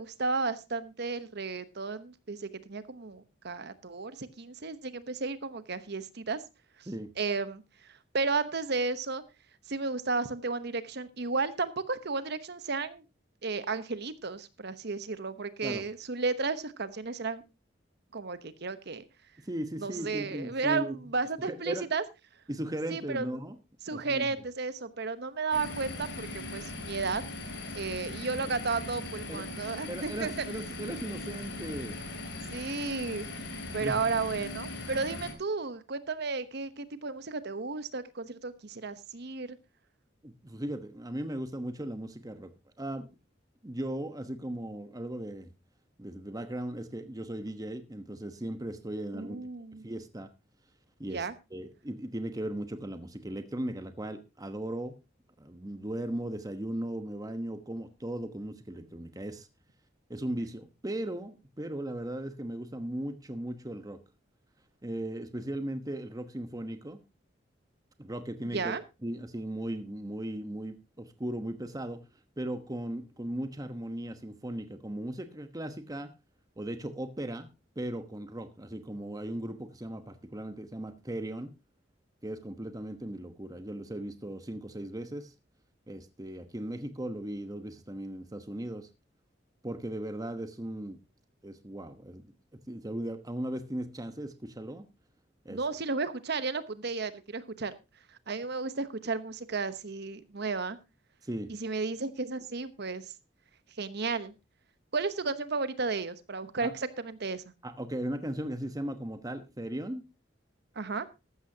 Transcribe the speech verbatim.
gustaba bastante el reggaetón desde que tenía como catorce, quince, desde que empecé a ir como que a fiestitas. Sí. Em, pero antes de eso, sí me gustaba bastante One Direction. Igual tampoco es que One Direction sean eh, angelitos, por así decirlo, porque Claro. su letra de sus canciones eran como que quiero que, Sí, sí, no sí, sí, sé, sí, eran sí. bastante Suge- Era, explícitas. y Sí, sugerentes, pero ¿no? Bastante. sugerentes eso, pero no me daba cuenta porque pues mi edad, eh, y yo lo cantaba todo Era, pulmón, era- eras, ¿no? eras, eras inocente. Sí, pero ahora bueno. Pero dime tú, cuéntame qué, qué tipo de música te gusta, qué concierto quisieras ir. Pues fíjate, a mí me gusta mucho la música rock. Ah, yo, así como algo de, de, de background, es que yo soy D J, entonces siempre estoy en algún tipo de Uh, fiesta y, ya. este, y, y tiene que ver mucho con la música electrónica, la cual adoro, ah, duermo, desayuno, me baño, como todo con música electrónica. Es, es un vicio, pero, pero la verdad es que me gusta mucho, mucho el rock. Eh, especialmente el rock sinfónico, rock que tiene que ver ¿Ya? así, así muy, muy, muy oscuro, muy pesado, pero con, con mucha armonía sinfónica, como música clásica o de hecho ópera, pero con rock, así como hay un grupo que se llama particularmente, se llama Therion, que es completamente mi locura. Yo los he visto cinco o seis veces, este, aquí en México, lo vi dos veces también en Estados Unidos, porque de verdad es un, es wow. Es- si si alguna alguna vez tienes chance, escúchalo. No, sí, los voy a escuchar, ya lo apunté, ya lo quiero escuchar. A mí me gusta escuchar música así nueva. Y Sí. si me dices que es así, pues genial. ¿Cuál es tu canción favorita de ellos? Para buscar Ah, exactamente esa. ah, ok, hay una canción que así se llama como tal, Therion. Ajá.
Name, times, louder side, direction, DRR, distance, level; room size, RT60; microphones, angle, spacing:
voice 1, 0.0-6.4 7.2-7.6 8.1-9.2 9.7-13.0 13.4-17.4 18.1-19.0 19.8-22.0 22.9-23.3 23.8-27.2 27.7-30.5 32.5-33.3 33.7-39.6 49.1-49.8 51.1-51.3 68.5-68.8 95.5-97.7 98.3-100.8 101.5-103.0 103.8-104.3 104.9-107.4 110.8-111.1, right 4 dB, 60° right, 13 dB, 1.0 m, -33 dB
voice 2, 19.4-20.9 21.4-21.9 22.5-23.6 23.9-24.3 29.3-29.4 29.9-32.0 33.8-34.0 40.2-42.5 42.8-43.1 43.6-45.5 46.0-49.4 49.8-50.3 51.0-54.9 55.4-59.5 60.1-64.0 64.8-67.0 68.0-68.7 69.0-72.0 72.4-76.1 76.6-77.5 77.8-81.5 82.2-85.3 85.9-88.9 89.6-91.0 91.4-92.3 92.7-94.9 95.4-95.6 101.2-101.5 106.6-106.7 107.6-110.1, right 1 dB, 20° right, 9 dB, 1.1 m, -37 dB
sound 1, 25.5-35.3, left 2 dB, 70° left, 3.8 m, -39 dB
14.5 x 12.5 x 2.8 m, 0.25 s
head